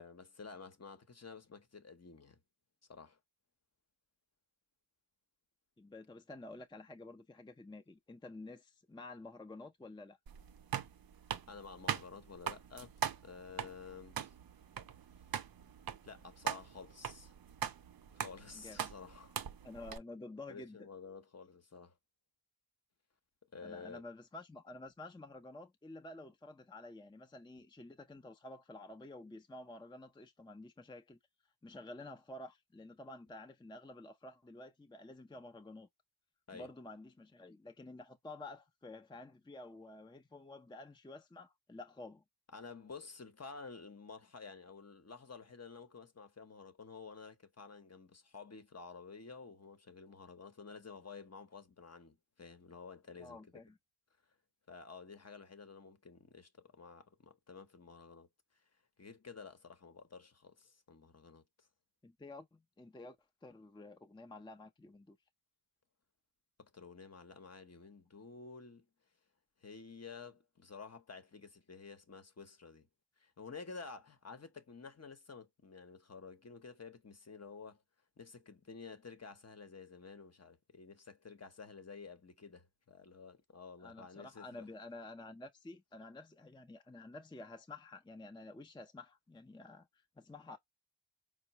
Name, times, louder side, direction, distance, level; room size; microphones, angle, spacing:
voice 1, 0.0-2.4 2.9-3.2 11.5-12.9 13.2-14.2 16.0-17.3 18.1-19.3 20.5-22.0 23.5-24.0 36.5-36.7 42.5-53.4 54.7-58.3 58.5-58.6 59.0-61.7 66.6-68.9 69.6-72.9 73.2-77.8 78.2-84.7, left 5 dB, 35° left, 0.9 m, -51 dB
voice 2, 5.8-10.2 18.5-18.9 19.6-20.9 23.6-31.2 31.6-35.9 36.5-42.2 53.2-53.8 62.0-63.2 63.4-65.2 83.8-90.6, left 2 dB, 10° left, 0.6 m, -51 dB
sound 1, 10.3-20.0, right 8 dB, 50° right, 0.6 m, -41 dB
4.5 x 2.0 x 2.9 m
cardioid pair, 45°, 46 cm